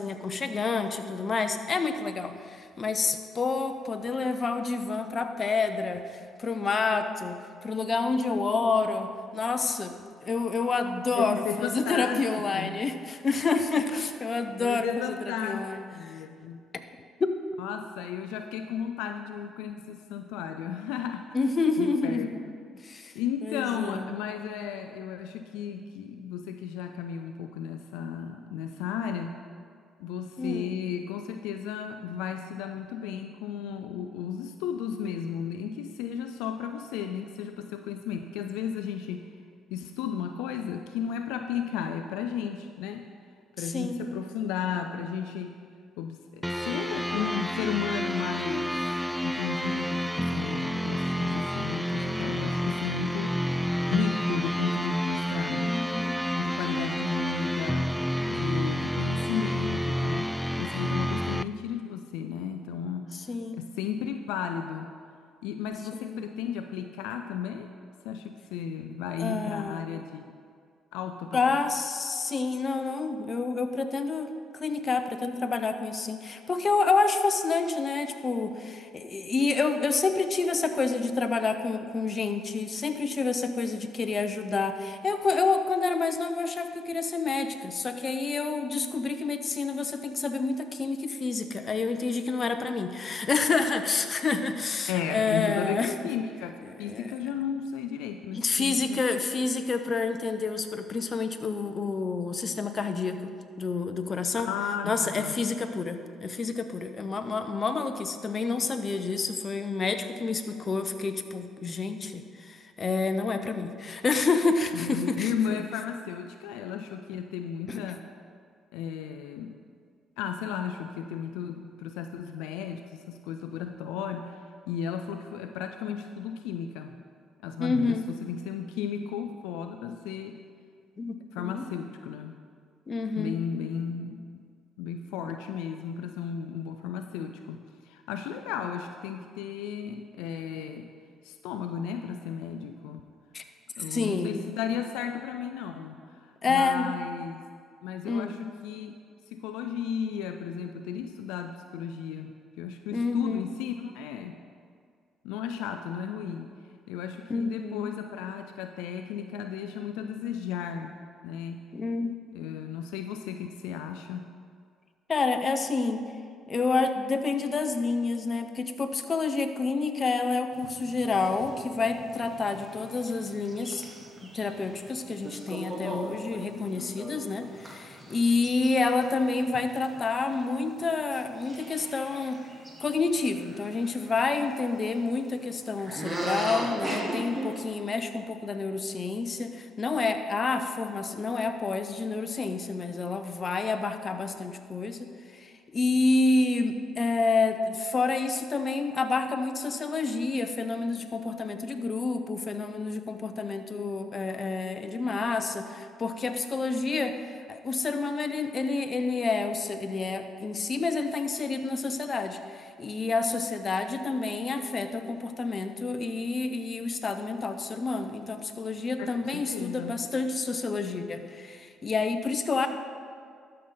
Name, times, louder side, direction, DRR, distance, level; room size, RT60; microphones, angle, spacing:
voice 1, 0.0-10.0 10.2-16.2 16.7-16.8 17.2-17.4 21.3-22.4 22.8-23.1 23.4-24.1 30.4-30.8 43.6-44.0 55.7-56.2 63.1-63.6 65.9-66.2 69.2-69.8 71.3-74.3 74.6-95.9 96.7-97.1 98.3-103.3 103.6-104.5 104.8-115.6 117.7-117.8 127.6-128.1 131.0-131.6 132.9-133.4 135.3-135.4 143.3-143.4 143.9-144.4 146.4-146.9 148.0-148.3 152.9-153.5 157.3-157.9 161.7-162.1 165.1-166.0 166.5-173.8 174.2-182.4 182.8-195.0 195.3-222.7, left 4 dB, 40° left, 8 dB, 0.8 m, -29 dB
voice 2, 11.2-12.7 13.9-14.1 14.6-15.6 15.9-16.6 17.6-21.4 21.8-22.3 23.1-29.3 30.0-39.3 39.7-43.1 43.6-45.6 46.0-48.8 49.2-55.8 56.4-60.3 60.6-64.9 65.4-67.7 68.0-70.3 70.9-71.4 94.9-99.0 104.3-105.4 114.7-118.1 118.7-119.6 120.2-126.9 127.4-130.4 131.3-132.4 133.1-134.5 134.8-140.9 141.2-143.0 143.8-147.4 147.8-154.4 155.2-156.5 156.9-161.0 161.2-161.6 162.3-164.3 219.0-220.0, left 8 dB, 85° left, 7 dB, 0.4 m, -34 dB
sound 1, 46.4-61.4, equal, ahead, 0.3 m, -29 dB
sound 2, 170.5-180.8 181.1-181.2 181.4-184.4 185.8-187.6, right 1 dB, 20° right, 1.8 m, -38 dB
12.5 x 6.6 x 3.9 m, 2.1 s
supercardioid pair, 70°, 0 cm